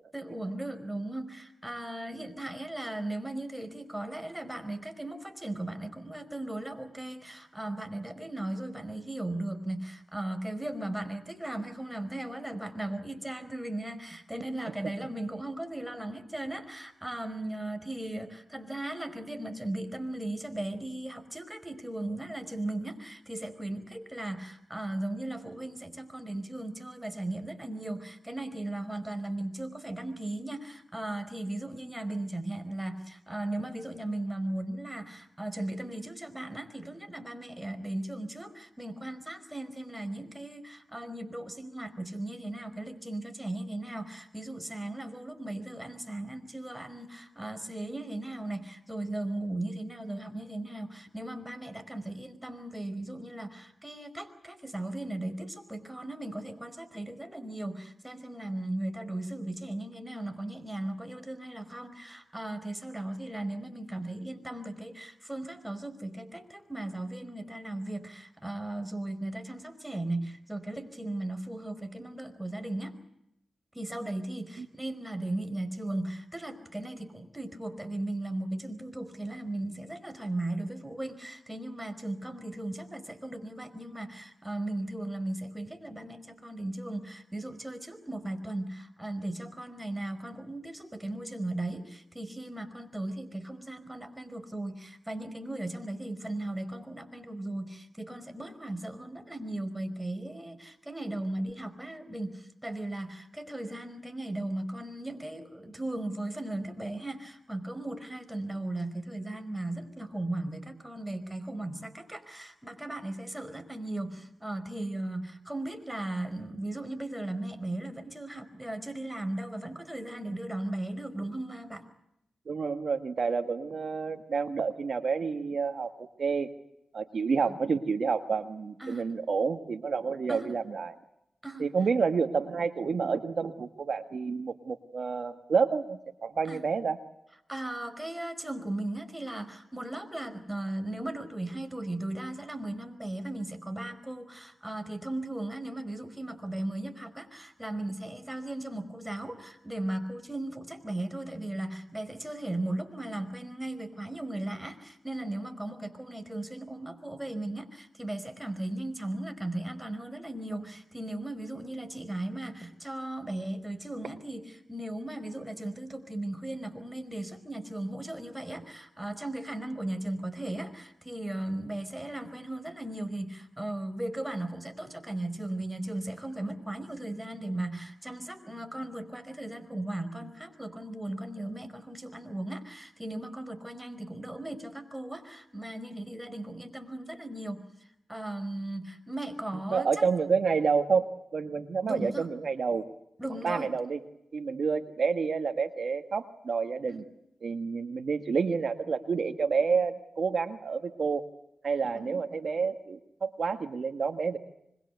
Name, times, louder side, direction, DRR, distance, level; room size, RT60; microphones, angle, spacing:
voice 1, 0.1-72.9 73.7-121.8 127.4-127.6 128.8-129.1 130.3-130.6 131.4-131.7 136.5-136.7 137.5-187.6 188.1-189.9 191.9-192.3 193.2-193.7 196.9-197.1 201.8-202.2, right 1 dB, 10° right, 8 dB, 4.9 m, -37 dB
voice 2, 122.5-126.5 126.9-130.9 131.6-137.0 189.7-191.1 191.3-192.9 193.4-194.0 194.3-197.0 197.4-201.2 201.6-204.4, right 5 dB, 70° right, 8 dB, 1.6 m, -29 dB
25.5 x 22.0 x 8.1 m, 0.80 s
cardioid pair, 50°, 0 cm